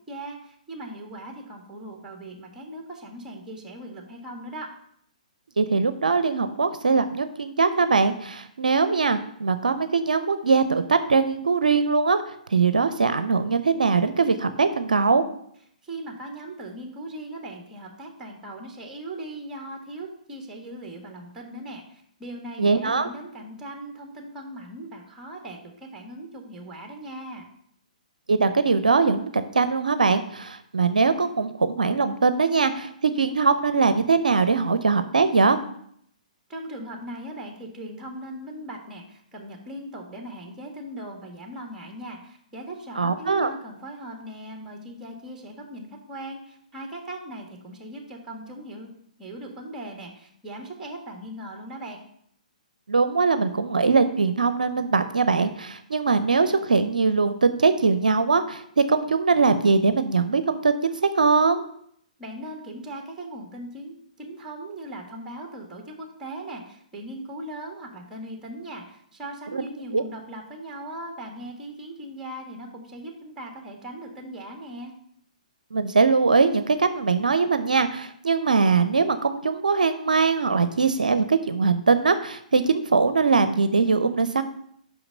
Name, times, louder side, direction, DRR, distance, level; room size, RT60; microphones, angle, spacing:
voice 1, 0.1-4.7 15.8-27.5 36.5-48.9 49.2-52.0 62.2-74.9, right 1 dB, 10° right, 3 dB, 1.6 m, -39 dB
voice 2, 5.6-15.2 22.6-23.1 28.3-35.6 43.0-43.5 52.9-61.6 69.5-69.6 69.9-70.0 75.7-84.4, right 4 dB, 75° right, 11 dB, 0.5 m, -21 dB
5.8 x 5.5 x 6.4 m, 0.68 s
figure-of-eight pair, 125°, 4 cm